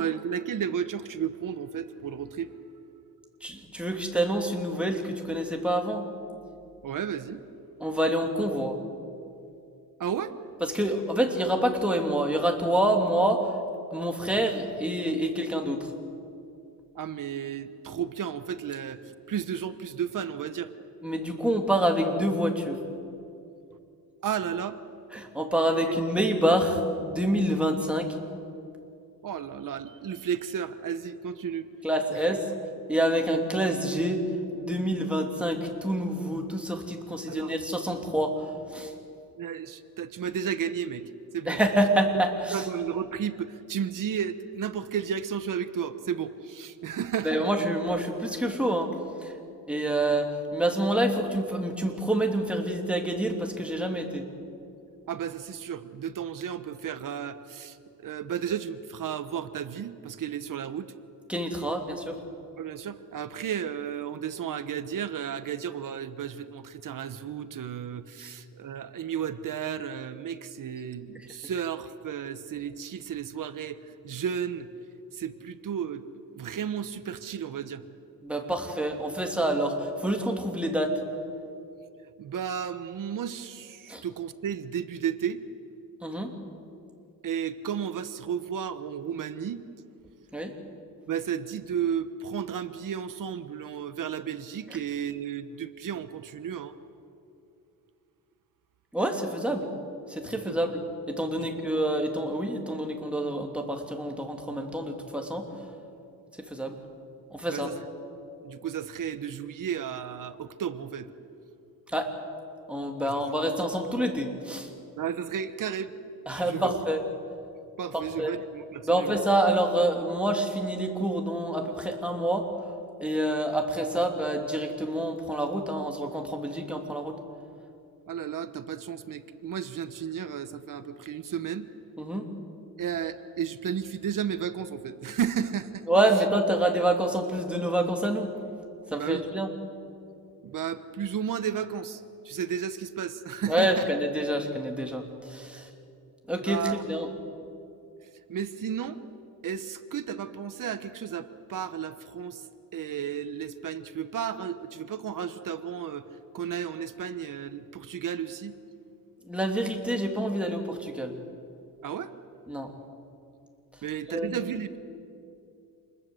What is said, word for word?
Laquelle des voitures que tu veux prendre en fait pour le road trip? Tu, tu veux que je t'annonce une nouvelle que tu connaissais pas avant? Ouais, vas-y. On va aller en convoi. Ah ouais? Parce que en fait, il n'y aura pas que toi et moi. Il y aura toi, moi, mon frère et, et quelqu'un d'autre. Ah mais trop bien, en fait, la... plus de gens, plus de fans, on va dire. Mais du coup, on part avec deux voitures. Ah là là. On part avec une Maybach deux mille vingt-cinq. Oh là là, le flexeur, vas-y, continue. Classe S, et avec un classe G deux mille vingt-cinq, tout nouveau, tout sorti de concessionnaire soixante-trois. Tu m'as déjà gagné, mec. C'est bon. Dans le road trip, tu me dis n'importe quelle direction, je suis avec toi. C'est bon. Ben, moi, je, moi, je suis plus que chaud. Hein. Et euh, mais à ce moment-là, il faut que tu me, tu me promets de me faire visiter Agadir parce que j'ai jamais été. Ah bah ça c'est sûr. De Tanger, on peut faire. Euh, euh, bah déjà, tu me feras voir ta ville parce qu'elle est sur la route. Kenitra, bien sûr. Ouais, bien sûr. Après, euh, on descend à Agadir. À Agadir, on va, bah, je vais te montrer Tarazout. Euh, Euh, Emi Waddar, euh, mec, c'est surf, euh, c'est les chill, c'est les soirées jeunes, c'est plutôt euh, vraiment super chill, on va dire. Bah parfait, on fait ça alors. Faut juste qu'on trouve les dates. Bah moi je te conseille le début d'été. Mmh. Et comme on va se revoir en Roumanie, oui. Bah ça te dit de prendre un billet ensemble en, vers la Belgique et depuis on continue. Hein. Ouais, c'est faisable, c'est très faisable, étant donné que, étant, oui, étant donné qu'on doit, on doit partir, on doit rentrer en même temps de toute façon, c'est faisable, on fait ouais, ça. ça. Du coup, ça serait de juillet à octobre en fait. Ouais, on, ben, on va rester ensemble tout l'été. Ouais, ça serait carré. Parfait. Parfait. Parfait. Ben, on fait ça, alors euh, moi je finis les cours dans à peu près un mois, et euh, après ça, ben, directement on prend la route, hein, on se rencontre en Belgique et on prend la route. Ah là là, t'as pas de chance, mec. Moi, je viens de finir, ça fait à peu près une semaine. Mmh. Et, euh, et je planifie déjà mes vacances, en fait. Ouais, mais toi, t'auras des vacances en plus de nos vacances à nous. Ça me bah, fait du bien. Bah, plus ou moins des vacances. Tu sais déjà ce qui se passe. Ouais, je connais déjà, je connais déjà. Ok, ah, très bien. Mais sinon, est-ce que t'as pas pensé à quelque chose à part la France et l'Espagne? Tu veux pas, tu veux pas qu'on rajoute avant euh, qu'on aille en Espagne, euh, le Portugal aussi? La vérité, j'ai pas envie d'aller au Portugal. Ah ouais? Non. Mais t'as euh... déjà vu les...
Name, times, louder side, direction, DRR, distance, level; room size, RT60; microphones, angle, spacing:
voice 1, 0.0-2.5 6.8-7.4 10.0-10.3 16.9-19.0 19.3-20.7 24.2-24.8 25.7-26.0 29.2-31.7 37.3-37.5 39.4-41.1 41.3-41.6 42.5-47.5 55.1-60.9 62.5-74.7 75.1-76.1 76.3-77.8 82.2-85.4 87.2-89.6 91.1-96.7 100.2-100.6 101.4-101.5 107.5-107.8 108.4-111.1 113.0-113.2 115.0-115.9 116.3-116.9 117.8-119.2 128.1-131.7 132.8-135.8 138.9-139.2 140.4-143.8 146.4-146.8 148.3-149.0 149.4-152.4 152.7-156.1 156.3-158.6 161.8-162.1 163.8-164.8, right 8 dB, 55° right, 12 dB, 1.2 m, -33 dB
voice 2, 3.4-6.1 7.8-8.8 10.6-13.5 13.9-15.9 21.0-22.8 25.1-28.1 31.8-32.4 32.9-34.2 34.5-38.5 38.7-38.9 41.5-42.6 47.2-48.9 49.2-49.3 49.7-54.2 61.3-62.2 68.2-68.3 78.2-80.9 83.9-84.0 86.0-86.3 90.3-90.5 98.9-99.7 100.1-100.8 101.1-105.5 106.5-106.8 107.3-107.7 111.9-112.1 112.7-114.7 116.3-117.0 117.9-118.3 118.8-122.5 123.0-127.1 132.0-132.2 135.9-138.3 138.9-139.5 143.5-145.7 146.3-147.1 159.2-161.1 162.5-162.7 164.1-164.4, right 1 dB, 5° right, 2 dB, 2.9 m, -27 dB
27.5 x 20.5 x 7.9 m, 2.6 s
cardioid pair, 125°, 38 cm